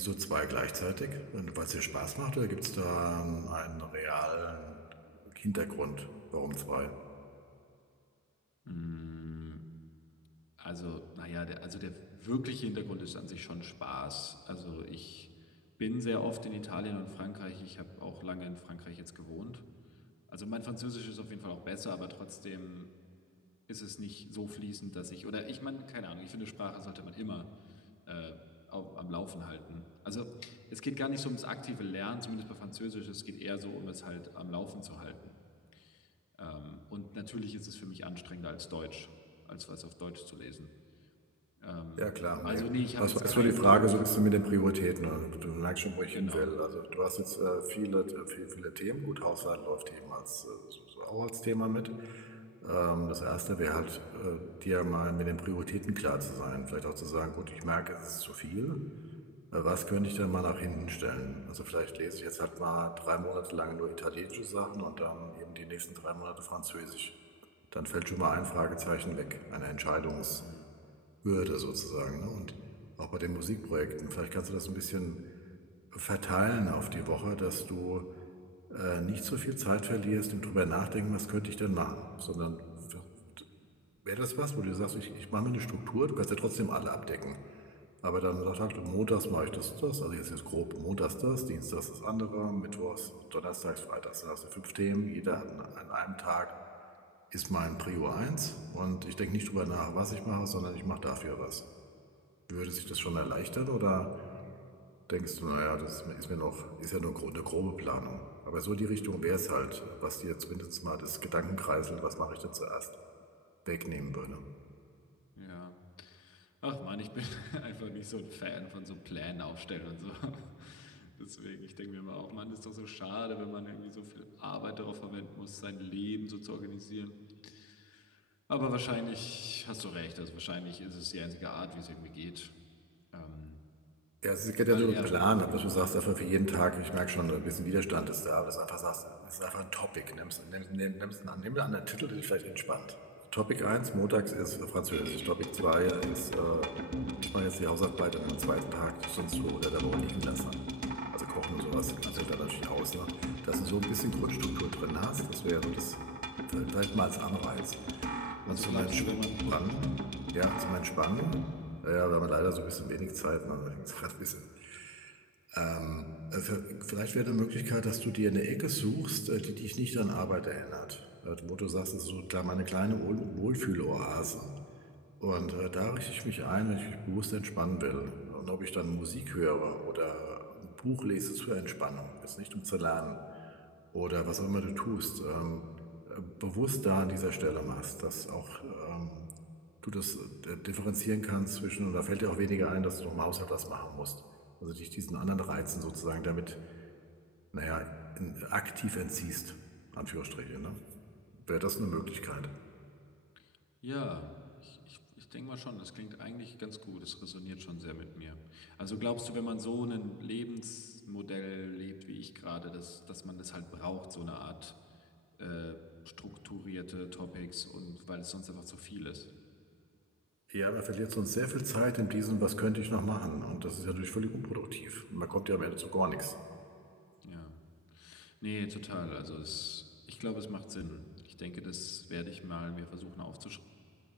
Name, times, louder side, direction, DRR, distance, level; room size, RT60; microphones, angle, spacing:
voice 1, 0.0-4.8 5.3-6.1 6.3-7.0 42.0-42.6 43.0-58.8 59.5-67.1 67.7-70.4 71.2-72.6 73.0-75.3 75.9-78.2 78.7-83.4 84.0-87.4 88.0-96.6 97.3-101.6 102.5-104.4 105.1-112.9 113.7-114.5 134.2-143.0 143.3-146.7 147.0-150.5 151.1-156.0 156.5-159.0 159.5-159.9 160.3-161.6 161.8-165.2 165.5-174.6 175.2-183.2 183.9-185.7 186.1-189.3 189.8-194.1 194.6-196.6 197.5-199.6 199.9-200.8 201.5-202.5 220.5-226.3, right 2 dB, 70° right, 8 dB, 1.2 m, -34 dB
voice 2, 8.6-9.6 10.6-15.3 15.8-19.6 20.3-22.9 23.7-27.4 28.1-28.4 28.7-35.3 35.7-36.0 36.4-39.1 39.5-40.7 41.6-42.1 42.4-43.8 46.1-46.5 70.4-70.7 99.6-99.9 102.8-103.2 109.0-109.2 115.4-127.1 127.4-128.2 128.5-132.5 133.1-133.6 134.7-135.1 152.0-152.3 153.6-154.0 158.3-159.9 195.5-195.7 201.8-202.1 203.8-204.3 204.6-214.7 215.4-215.8 216.2-219.3 227.2-227.6 227.9-233.6, left 3 dB, 90° left, 5 dB, 1.1 m, -41 dB
sound 1, 144.9-161.4, right 1 dB, 40° right, 1.3 m, -39 dB
22.5 x 21.0 x 8.5 m, 2.5 s
head